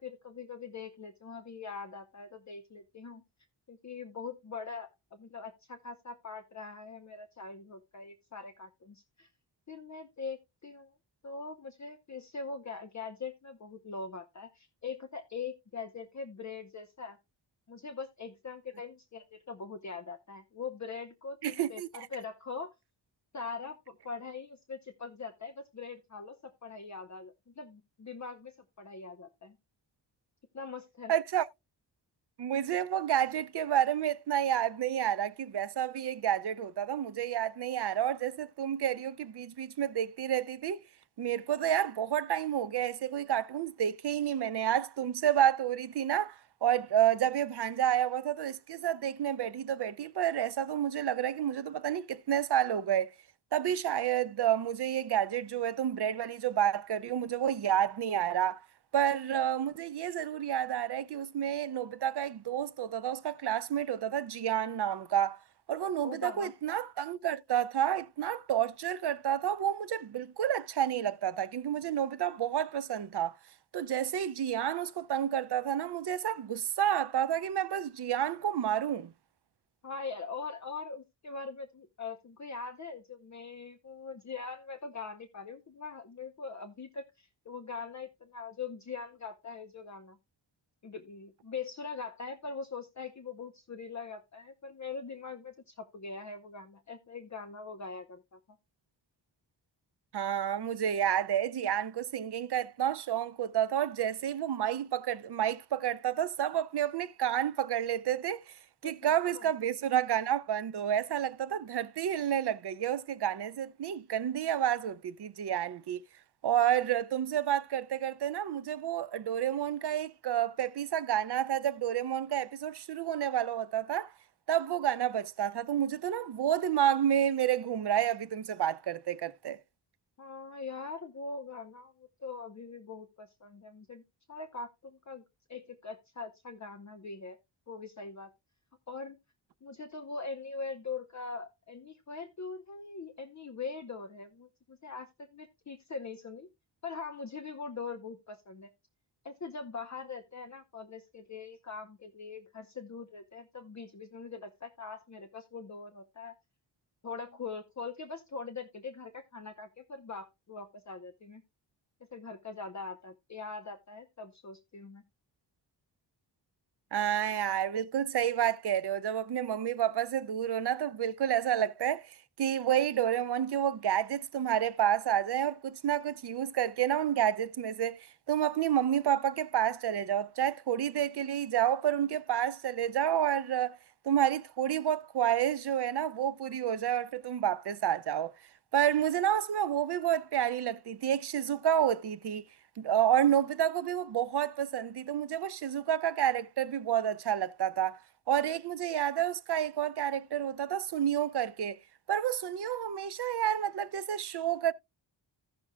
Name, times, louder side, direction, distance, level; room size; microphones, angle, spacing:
voice 1, 0.0-3.2 3.7-9.3 9.7-10.9 11.2-17.2 17.7-22.7 23.3-29.5 30.5-31.1 66.0-66.5 79.8-90.2 90.8-98.4 108.8-109.1 109.3-109.4 130.2-134.0 134.3-135.2 135.5-137.4 137.7-138.3 138.9-139.2 139.6-146.5 146.8-148.7 149.2-156.3 157.0-161.4 162.1-165.0, left 4 dB, 40° left, 0.7 m, -42 dB
voice 2, 21.4-22.1 31.1-31.5 32.4-40.8 41.2-53.1 53.5-58.6 58.9-65.4 65.7-73.4 73.7-79.1 100.1-108.5 108.8-116.0 116.4-124.1 124.5-129.6 166.9-183.8 184.0-188.3 188.7-192.4 192.8-198.0 198.3-201.8 202.1-204.7, right 10 dB, 65° right, 0.5 m, -30 dB
16.0 x 6.1 x 2.2 m
wide cardioid pair, 150°, 44 cm